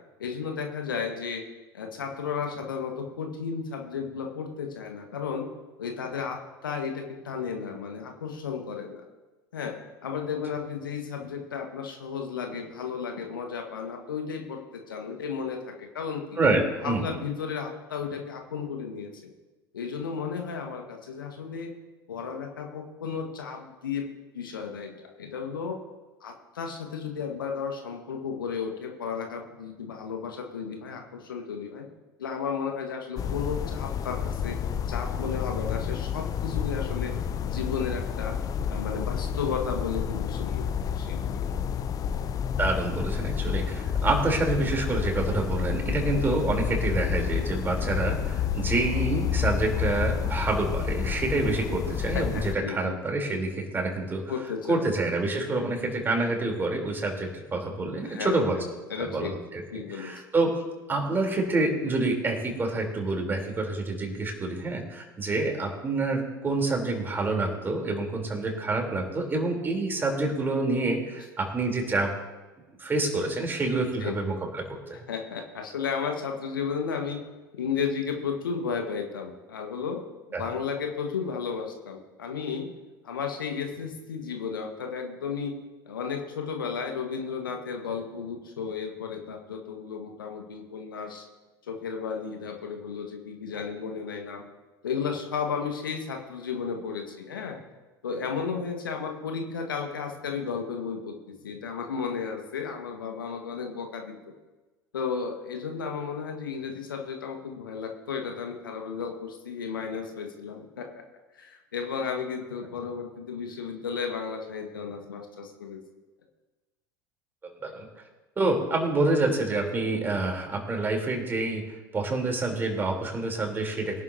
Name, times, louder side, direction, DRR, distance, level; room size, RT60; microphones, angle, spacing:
voice 1, 0.2-1.4 1.7-5.5 5.8-9.1 9.5-16.4 16.8-19.1 19.7-21.7 22.1-25.8 26.2-31.9 32.2-34.6 34.9-37.2 37.4-38.4 38.7-41.5 52.1-53.0 54.3-54.9 58.0-58.4 58.9-59.3 59.7-60.1 73.7-74.2 74.9-77.2 77.5-80.0 80.4-82.7 83.0-85.5 85.8-91.3 91.6-94.4 94.8-97.6 98.0-104.1 104.9-111.0 111.3-115.8, left 6 dB, 70° left, 3 dB, 1.7 m, -33 dB
voice 2, 16.4-17.1 42.6-54.3 54.7-58.6 59.0-59.6 59.9-60.5 60.9-72.1 72.8-75.0 80.3-80.4 117.6-117.9 118.4-124.0, right 2 dB, 20° right, 1 dB, 3.6 m, -27 dB
sound 1, 33.2-52.6, left 8 dB, 30° left, 0.6 m, -29 dB
23.0 x 11.0 x 2.8 m, 1.2 s
figure-of-eight pair, 75°, 11 cm